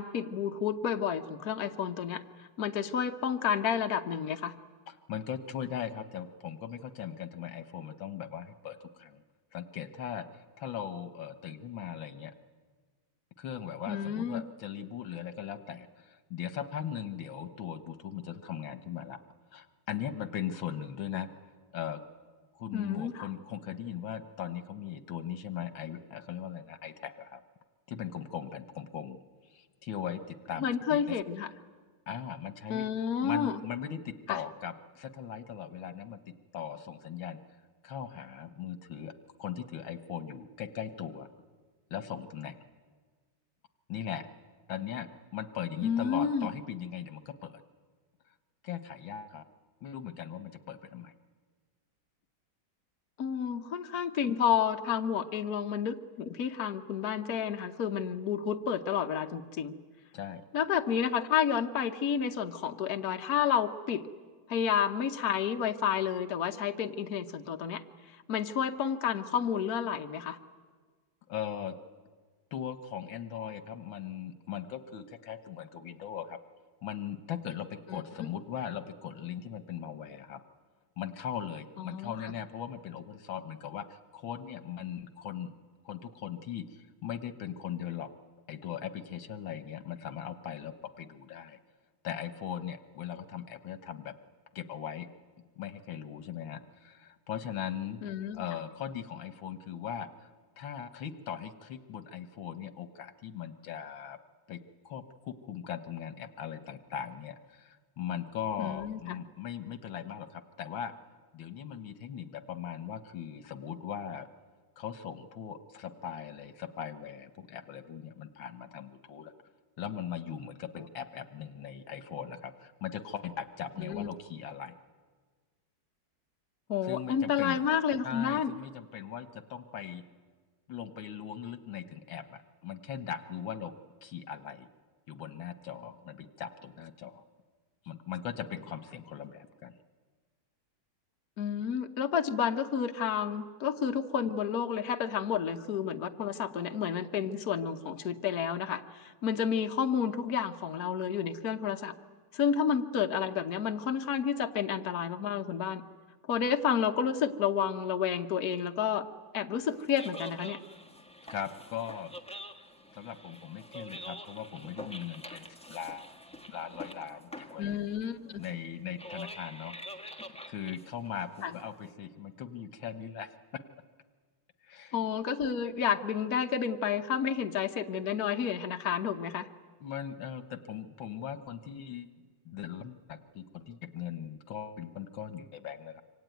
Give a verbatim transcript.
ปิดบลูทูธบ่อย ๆ ของเครื่อง iPhone ตัวเนี้ย มันจะช่วยป้องกันได้ระดับหนึ่งไหมคะ? มันก็ช่วยได้ครับ แต่ผมก็ไม่เข้าใจเหมือนกัน ทำไม iPhone มันต้องแบบว่าให้เปิดทุกครั้ง สังเกตถ้า ถ้าเรา เอ่อ ตื่นขึ้นมา อะไรอย่างเงี้ย เครื่องแบบวอ่า สมมุติว่าืม จะ รีบูต หรืออะไรก็แล้วแต่ เดี๋ยวสักพักหนึ่ง เดี๋ยวตัวบลูทูธมันจะต้องทำงานขึ้นมาแล้ว อันเนี้ยมันเป็นส่วนหนึ่งด้วยนะ เอ่อ คุณอืม คหมวกค่ง ะ คงเคยได้ยินว่า ตอนนี้เขามีไอ้ตัวนี้ใช่ไหม ไอ อ่า เขาเรียกว่าอะไรนะ iTag อะครับ ที่เป็นกลม ๆ แผ่นกลม ๆ ที่เอาไว้ติดตาม เหมือนเคยเห็GPS นค่ะ อา มันใช้ อืมัน ม มันไม่ได้ติดค่ต่อะ กับ Satellite ตลอดเวลานะ มันติดต่อส่งสัญญาณเข้าหามือถือ คนที่ถือ iPhone อยู่ใกล้ ๆ ตัว แล้วส่งตำแหน่ง นี่แหละ ตอนเนี้ยมันเปิดอย่าองืงี้ตลอด ต่อม ให้ปิดยังไงเดี๋ยวมันก็เปิด แก้ไขยากครับ ไม่รู้เหมือนกันว่ามันจะเปิดไปทำไม? เออ ค่อนข้างจริง พอทางหมวกเองลองมานึกถึงที่ทางคุณบ้านแจ้งนะคะ คือมันบลูทูธเปิดตลอดเวลาจริง ใช่ ๆ แล้วแบบนี้นะคะ ถ้าย้อนไปที่ในส่วนของตัวแอนดรอยด์ ถ้าเราปิด พยายามไม่ใช้วายฟายเลย แต่ว่าใช้เป็นอินเทอร์เน็ตส่วนตัวตรงเนี้ย มันช่วยป้องกันข้อมูลรั่วไหลไหมคะ? เอ่อ ตัวของแอนดรอยด์อะครับ มัน มันก็คือคล้าย ๆ กับเหมือนกับ Windows อะครับ มัน ถ้าเกิดเราไปอืกด สมม มุติว่าเราไปกดลิงก์ที่มันเป็น malware อะครับ มันเข้าเลย อ๋อ มันเข้าแค่ะ น่ ๆ เพราะว่ามันเป็น Open Source เหมือนกับว่าโคดเนี่ยมัน คน คนทุกคนที่ไม่ได้เป็นคน develop ไอ้ตัวแอปพลิเคชัน อะไรอย่างเงี้ย มันสามารถเอาไปแล้วปรับไปดูได้ แต่ iPhone เนี่ย เวลาเขาทำแอปเขาจะทำแบบเก็บเอาไว้ ไม่ให้ใครรู้ ใช่ไหมครับ เพราะฉะนั้น อืม เอ่ค่ะ อ ข้อดีของ iPhone คือว่า ถ้าคลิก ต่อให้คลิกบน iPhone เนี่ย โอกาสที่มันจะไปครอบ ควบคุมการทำงานแอปอะไรต่าง ๆ เนี่ย มันก็ อืม อ ค่ะ ไม่ ไม่เป็นไรมากหรอกครับ แต่ว่าเดี๋ยวนี้มันมีเทคนิคแบบประมาณว่า คือสมมุติว่าเขาส่งพวก สปาย อะไร spyware พวกแอปอะไรพวกเนี้ย มันผ่านมาทางบลูทูธอะ แล้วมันมาอยู่เหมือนกับเป็นแอป แอปหนึ่งใน iPhone อะครับ มันจะคอยดักจับอืไงว่า เราม คีย์อะไร โอ้โฮ ซึ่งไมอ่ันจตำเป็น รายมากเลยค่ใะชคุ่ ณบ้าน ซึ่งไม่จำเป็นว่าจะต้องไป ลงไปล้วงลึกในถึงแอปอะ มันแค่ดักดูว่าเราคีย์อะไรอยู่บนหน้าจอ มันไปจับตรงหน้าจอ มัน มันก็จะเป็นความเสี่ยงคนละแบบกัน อืม แล้วปัจจุบันก็คือทาง ก็คือทุกคนบนโลกเลย แทบจะทั้งหมดเลย คือเหมือนว่าโทรศัพท์ตัวเนี้ย เหมือนมันเป็นส่วนหนึ่งของชีวิตไปแล้วน่ะค่ะ มันจะมีข้อมูลทุกอย่างของเราเลยอยู่ในเครื่องโทรศัพท์ ซึ่งถ้ามันเกิดอะไรแบบเนี้ย มันค่อนข้างที่จะเป็นอันตรายมาก ๆ เลยคุณบ้าน พอได้ฟังเราก็รู้สึกระวังระแวงตัวเอง แล้วก็แอบรู้สึกเครียดเหมือนกันนะคะเนี่ย ครับ ก็ สำหรับผม ผมไม่เครียดเลยครับ เพราะว่าผมไม่ได้มีเงินเป็น สิบ ล้าน ล้าน ร้อย ล้าน เก็บไวอื้ม ใน ในธนาคารเนาะ คือเข้ามาปุ๊คบ่ก็ะ เอาไปสิ มันก็มีอยู่แค่นี้แหละ อ๋อ ก็คืออยากดึงได้ก็ดึงไป ถ้าไม่เห็นใจเศษเงินน้อย ๆ ที่อยู่ในธนาคารถูกไหมคะ? มัน เอ่อ แต่ผม ผมว่าคนที่เดือดร้อนหนัก คือคนที่เก็บเงินก้อนเป็นก้อน ๆ อยู่ในแบงก์นะครับ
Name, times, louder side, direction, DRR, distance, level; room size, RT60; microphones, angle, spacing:
voice 1, 0.0-4.5 13.9-14.4 22.7-23.3 30.6-31.5 32.7-33.6 34.3-34.4 45.8-46.5 53.2-59.7 60.5-64.1 64.5-67.8 68.1-70.4 77.9-78.3 81.8-82.3 98.0-98.4 108.6-109.2 120.8-120.9 123.8-124.1 126.7-128.5 141.4-151.9 152.3-155.8 156.3-159.1 159.3-160.6 167.6-168.4 171.4-171.6 174.9-179.5, left 8 dB, 55° left, 5 dB, 1.4 m, -30 dB
voice 2, 5.1-9.2 9.5-12.3 13.4-19.2 19.5-21.3 21.7-22.0 22.6-27.4 27.9-29.2 29.5-31.2 32.1-32.9 33.2-36.2 36.5-37.4 37.8-39.1 39.4-41.3 41.9-42.6 43.9-44.3 44.7-45.1 45.3-47.6 48.6-49.4 49.8-51.1 60.1-60.4 71.3-71.8 72.5-76.4 76.8-80.4 81.0-83.9 84.1-85.6 85.9-88.1 88.5-91.6 92.0-94.1 94.5-95.1 95.6-98.0 98.3-100.1 100.6-104.2 104.5-104.6 104.9-110.9 111.3-114.3 114.8-119.3 119.8-124.7 126.8-127.6 128.0-130.0 130.7-133.7 134.0-134.7 135.1-137.2 137.9-139.7 161.3-162.1 162.9-166.1 166.5-167.8 168.4-170.2 170.5-173.3 174.6-175.0 179.8-182.1 182.5-186.0, left 9 dB, 80° left, 10 dB, 1.9 m, -39 dB
sound 1, 159.7-171.9, left 1 dB, 5° left, 1.2 m, -47 dB
26.0 x 25.0 x 9.3 m, 1.5 s
omnidirectional pair, 2.1 m